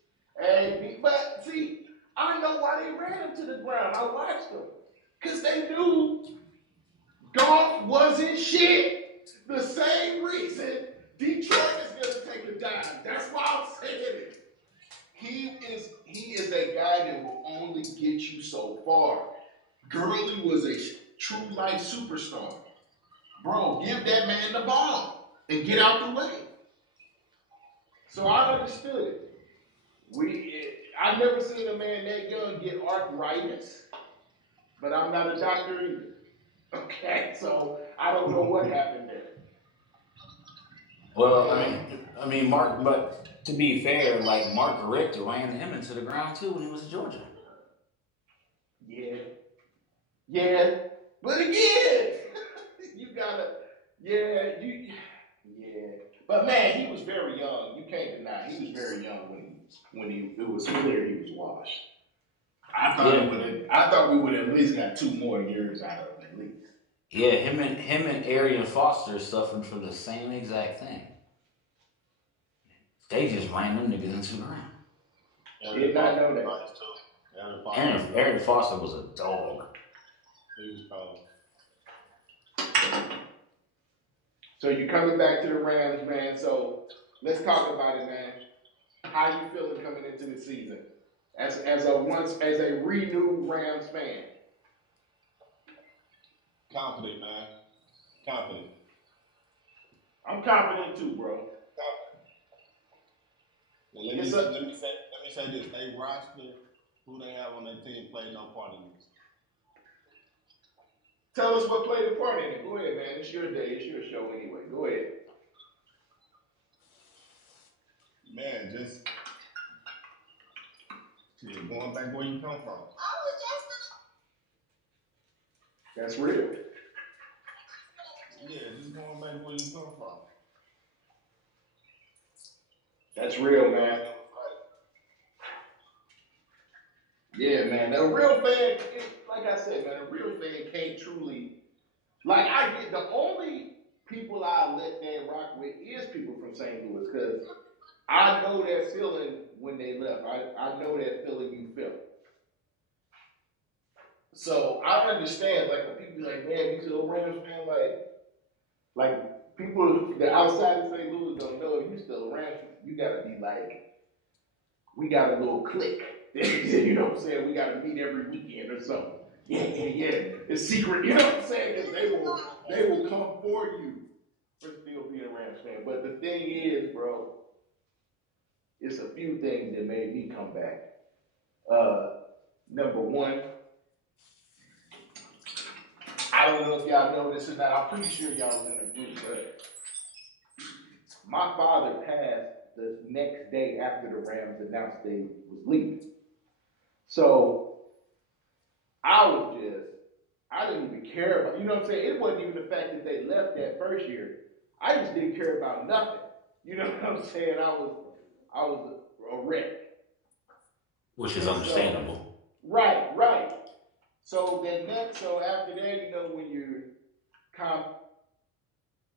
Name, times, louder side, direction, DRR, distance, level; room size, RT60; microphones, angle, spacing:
voice 1, 0.4-1.7 2.2-4.6 5.2-6.1 7.3-8.9 9.5-10.8 11.2-14.3 15.2-19.2 19.9-20.9 21.2-22.5 23.4-25.1 25.5-26.4 28.1-29.1 30.1-33.8 34.8-36.0 36.7-37.7 38.0-39.3 41.4-41.7 47.0-47.1 47.5-47.6 48.8-49.3 50.3-50.7 51.2-53.5 54.0-55.9 56.3-59.5 59.9-61.8 62.7-66.5 75.7-76.5 81.9-82.0 82.6-83.2 84.6-86.7 87.2-88.3 89.0-90.8 91.3-94.2 100.2-101.4 104.1-104.4 111.3-115.0 119.6-119.9 126.0-126.5 126.9-127.0 127.7-127.8 128.2-128.3 133.2-134.0 135.4-135.6 137.3-141.4 142.2-143.6 144.1-147.3 148.1-151.9 154.4-157.9 159.0-159.2 159.6-162.5 162.8-163.7 165.0-169.1 169.5-172.3 172.7-174.0 174.6-177.3 178.8-180.7 181.7-182.1 182.7-183.4 184.9-185.0 185.5-185.7 186.0-189.4 190.1-190.3 190.6-190.8 191.2-192.4 192.8-195.8 197.1-197.5 199.0-199.8 200.5-204.3 204.8-206.0 206.6-207.9 208.5-208.9 209.2-209.7 211.4-211.9 212.6-213.5 214.3-216.8 217.5-217.8, right 2 dB, 55° right, 0 dB, 0.8 m, -27 dB
voice 2, 14.7-15.6 22.6-22.7 23.1-23.4 27.9-28.6 30.8-31.0 33.9-34.0 34.8-34.9 37.8-37.9 38.3-38.4 40.2-42.1 44.0-44.7 75.6-76.1 76.4-77.0 77.3-78.3 79.3-79.4 80.3-81.4 81.9-82.0 96.7-97.5 97.9-98.6 99.8-99.9 101.8-102.7 103.9-106.5 107.1-109.0 110.1-110.2 115.5-115.7 118.2-119.0 119.4-119.5 121.4-123.9 127.5-130.2 131.8-132.0 133.7-134.5 135.8-135.9 147.4-147.5 147.8-148.2 148.8-148.9 169.9-170.0 171.8-172.8, right 3 dB, 10° right, 1 dB, 0.4 m, -39 dB
voice 3, 16.1-16.5 41.1-43.0 43.4-47.2 58.5-58.9 63.0-63.2 67.1-71.1 73.1-74.7 77.7-79.6 91.4-91.6 161.4-161.5 170.2-170.3 211.2-212.2, left 3 dB, 85° left, 2 dB, 0.5 m, -27 dB
2.3 x 2.3 x 2.7 m, 0.74 s
figure-of-eight pair, 55°, 43 cm